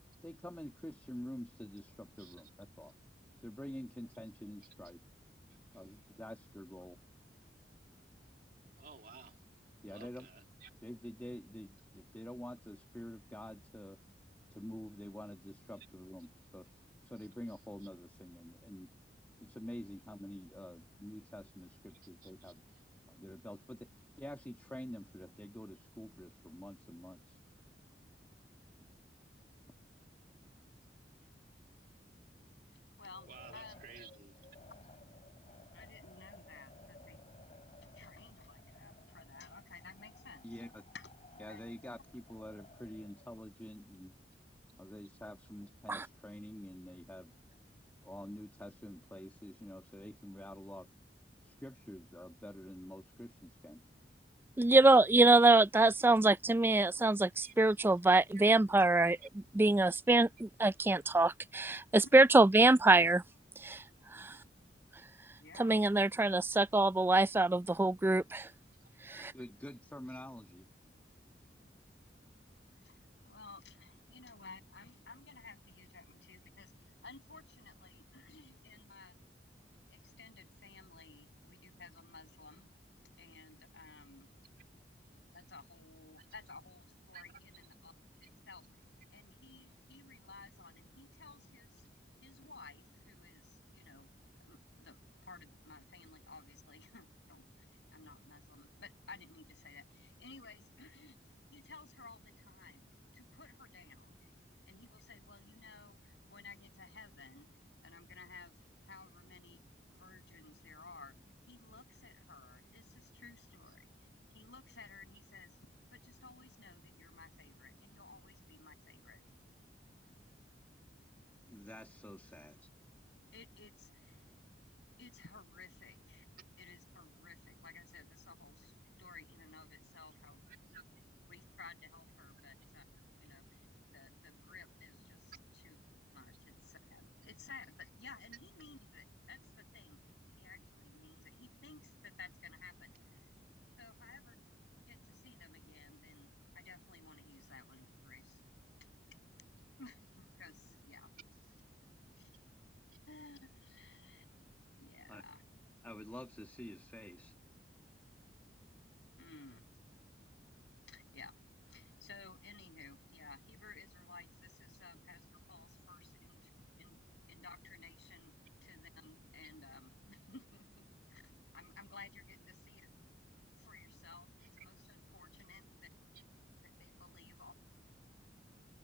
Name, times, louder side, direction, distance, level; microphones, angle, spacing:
voice 1, 0.2-2.9 3.4-5.0 5.7-7.0 9.8-10.3 10.8-14.0 14.5-16.7 17.0-18.9 19.4-22.6 23.1-23.9 24.2-27.4 40.4-40.8 41.4-44.1 44.8-47.3 48.0-50.9 51.4-53.8 69.3-70.7 121.4-122.6 155.1-155.2 155.8-157.3, equal, 10° left, 1.5 m, -48 dB
voice 2, 8.7-9.4 9.9-10.7 17.5-17.6 22.0-22.8 33.3-34.3 57.4-57.5 58.3-58.4 59.2-59.3 68.8-69.2 87.1-87.2 130.5-130.8, right 5 dB, 55° right, 2.5 m, -55 dB
voice 3, 33.0-33.8 35.7-37.2 38.0-40.6 40.9-41.6 62.0-62.2 64.1-64.5 65.4-65.8 72.8-73.0 73.2-79.1 79.9-82.7 83.2-84.3 85.3-87.9 88.2-88.6 89.1-91.8 92.2-97.7 97.9-101.2 101.5-104.3 104.7-107.5 107.8-109.6 109.9-111.2 111.4-114.1 114.3-119.2 123.3-124.2 125.0-126.3 126.6-128.7 129.0-130.4 131.3-132.8 133.2-133.6 133.9-135.8 136.1-140.0 140.4-142.9 143.8-144.4 144.9-148.4 149.8-151.1 152.2-152.3 153.1-154.3 154.8-155.4 159.2-159.6 160.9-161.3 161.7-166.5 166.8-167.0 167.3-168.3 168.6-172.9 173.6-175.9 176.6-177.5, left 4 dB, 80° left, 7.0 m, -56 dB
Wind, 33.0-43.4, left 2 dB, 40° left, 7.2 m, -59 dB
voice 4, 54.6-59.2 59.5-63.2 63.6-63.8 64.1-64.4 65.6-68.5 69.1-69.3, right 2 dB, 10° right, 0.3 m, -25 dB
head